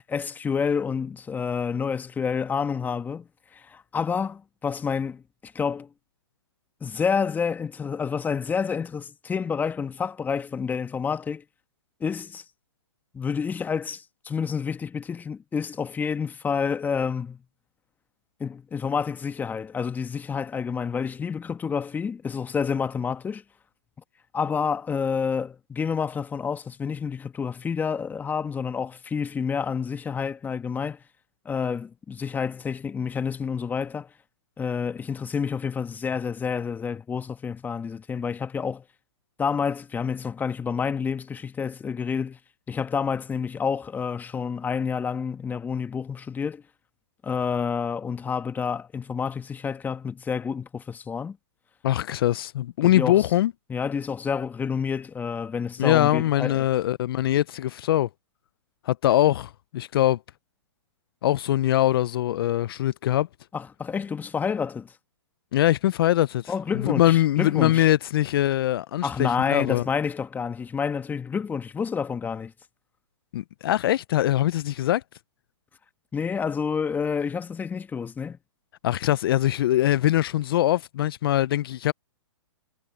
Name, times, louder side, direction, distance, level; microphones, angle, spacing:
voice 1, 0.1-5.9 6.8-11.4 12.0-12.4 13.1-17.4 18.4-23.4 24.3-31.0 31.4-34.1 34.6-38.8 39.4-42.4 42.7-46.6 47.2-51.4 52.9-53.3 53.7-56.6 63.5-64.9 66.5-67.9 69.0-72.5 76.1-78.4, left 6 dB, 10° left, 1.4 m, -29 dB
voice 2, 51.8-53.5 55.8-58.1 58.8-60.2 61.2-63.3 65.5-69.8 73.3-75.0 78.8-81.9, left 13 dB, 55° left, 0.5 m, -22 dB
hypercardioid pair, 130°, 15 cm